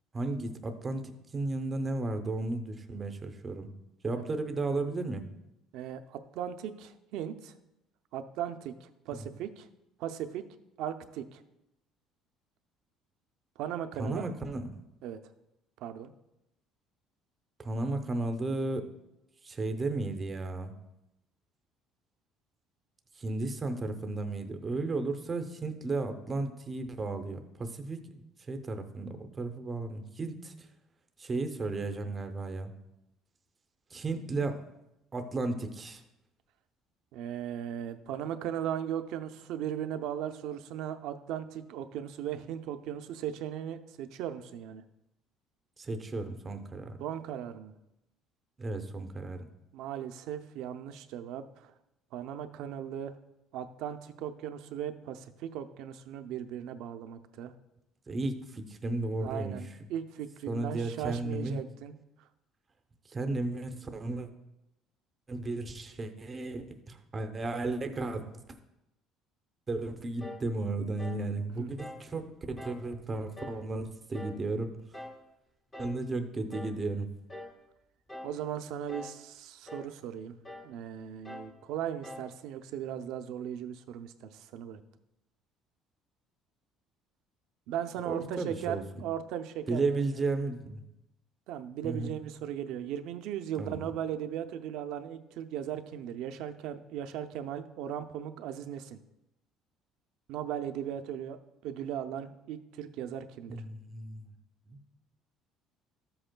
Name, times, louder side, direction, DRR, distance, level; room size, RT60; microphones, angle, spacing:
voice 1, 0.1-3.7 4.0-5.2 9.1-9.2 14.0-14.7 17.6-18.8 19.4-20.7 23.2-30.5 31.2-32.7 33.9-34.6 35.1-36.0 45.8-47.0 48.6-49.5 58.1-59.6 60.5-61.6 63.1-64.3 65.3-68.4 69.7-74.8 75.8-77.1 88.1-89.0 89.7-90.8 91.8-92.1 93.6-93.9 103.5-104.3 104.7-104.8, right 2 dB, 20° right, 6 dB, 0.6 m, -34 dB
voice 2, 5.7-7.5 8.1-9.7 10.0-10.4 10.8-11.4 13.6-14.3 15.0-15.2 15.8-16.1 37.1-44.8 47.0-47.7 49.7-51.7 52.1-53.2 53.5-57.5 59.2-61.9 71.5-71.7 78.2-80.4 80.6-84.8 87.7-90.2 91.5-99.0 100.3-101.4 101.6-103.6, right 10 dB, 65° right, 9 dB, 0.5 m, -37 dB
sound 1, 70.2-70.5 71.0-71.3 71.8-72.1 72.6-72.9 73.4-73.7 74.1-74.5 74.9-75.2 75.7-76.0 76.5-76.8 77.3-77.6 78.1-78.4 78.9-79.2 79.7-79.9 80.5-80.7 81.3-81.6 82.0-82.3, left 1 dB, 15° left, 0.8 m, -44 dB
13.0 x 7.7 x 2.2 m, 0.90 s
cardioid pair, 165°, 0 cm